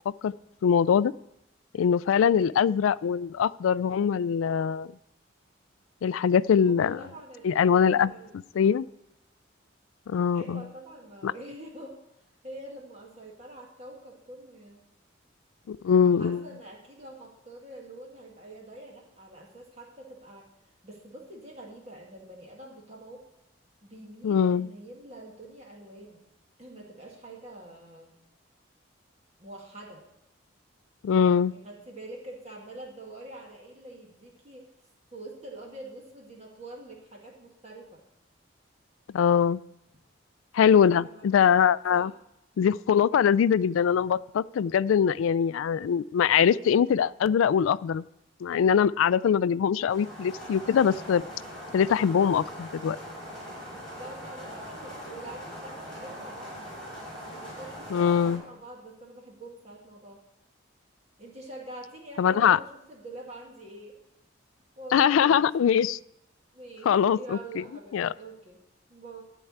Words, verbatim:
فكر في الموضوع ده، انه فعلا الازرق والاخضر هم ال- الحاجات ال- الالوان الاساسيه. اه ايوه آه. طبعا، ما ما- هي هي اللي مسيطرة على الكوكب كله يعني. فحاسة م- ان اكيد لو هختار لون هيبقى يا ده يا ده، على اساس حتى تبقى. بس بصي دي غريبة ان البني ادم بطبعه بيميل ان م- يملى الدنيا الوان ما تبقاش حاجة موحدة. م- م- يعني خدتي بالك انت عمالة تدوري على ايه اللي يديكي في وسط الابيض واسود ينطور لك حاجات مختلفة. اه حلو ده ده صح. دي خلاصة لذيذة جدا. أنا انبسطت بجد إن يعني آه، ما عرفت قيمة الأزرق والأخضر، مع إن أنا عادة ما بجيبهمش قوي في لبسي وكده، بس ابتديت أحبهم أكتر دلوقتي. لا لا لا اكيد، والعين بتعمل حاجات مع بعض يعني، كل دي بتعمل حاجات مم. مع بعض، بس انا بحبهم ساعات مع بعض. انتي شجعتيني طب أنا ادخل اقوم ه- اشوف في الدولاب عندي ايه واجيب دلوقتي. ماشي. ماشي خلاص يلا أوكي يا حبيبتي، يلا. اوكي، باي.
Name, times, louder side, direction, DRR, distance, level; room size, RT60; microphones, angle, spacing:
voice 1, 0.6-1.1 1.7-4.9 6.0-7.0 7.4-8.1 8.6-8.9 10.1-10.6 11.2-11.3 15.7-16.4 24.2-24.7 31.0-31.5 39.1-39.6 40.5-42.1 42.6-48.0 48.4-51.2 51.7-53.0 57.9-58.4 62.2-62.6 64.9-66.0 66.9-67.4 67.9-68.1, left 7 dB, 90° left, 19 dB, 0.3 m, -22 dB
voice 2, 6.6-8.8 10.3-12.0 12.4-14.8 16.0-20.5 20.8-23.3 23.8-26.3 26.6-28.2 29.4-30.1 31.5-34.7 35.1-38.0 40.6-41.3 41.9-42.1 53.3-53.6 53.9-56.6 57.3-60.2 61.2-64.0 64.8-65.5 66.5-68.6 68.9-69.2, right 1 dB, 35° right, -1 dB, 1.8 m, -45 dB
sound 1, 49.9-58.4, equal, 5° left, 4.8 m, -41 dB
13.0 x 4.6 x 8.6 m, 0.85 s
head